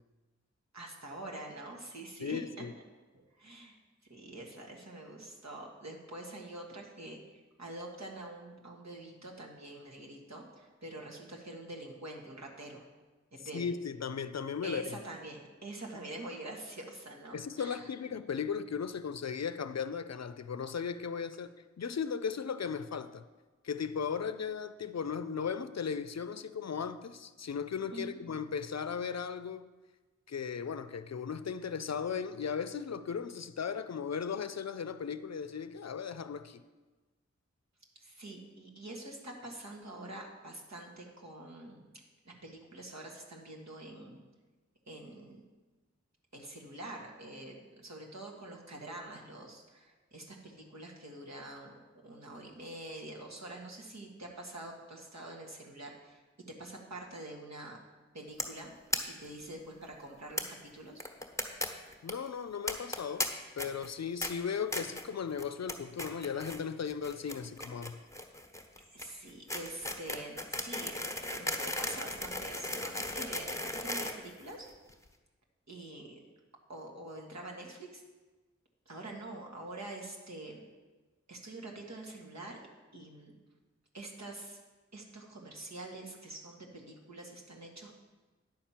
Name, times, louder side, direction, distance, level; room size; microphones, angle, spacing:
voice 1, 0.7-2.6 3.1-3.7 4.1-7.2 7.6-12.9 13.3-13.7 14.6-17.9 27.9-28.3 38.0-41.9 42.3-44.2 44.9-45.4 46.3-51.7 52.0-56.2 56.6-57.8 58.1-58.7 59.2-61.1 68.8-70.9 71.3-74.7 75.7-76.2 76.7-78.0 78.9-80.6 81.3-82.7 82.9-83.4 83.9-84.6 84.9-88.0, right 1 dB, 65° right, 1.7 m, -45 dB
voice 2, 2.2-2.7 13.5-14.8 17.3-23.2 23.6-29.7 30.3-36.6 62.0-63.3 63.6-68.0, left 6 dB, 65° left, 0.5 m, -36 dB
sound 1, 58.4-58.6 58.9-59.0 59.3-59.4 59.6-59.7 60.4-60.5 61.0-61.7 61.9-62.1 62.7-63.3 63.6-63.9 64.2-64.3 64.7-65.0 65.4-65.7 66.0-66.6 66.9-74.9, left 1 dB, 10° left, 1.2 m, -36 dB
10.0 x 4.3 x 7.4 m
wide cardioid pair, 45°, 29 cm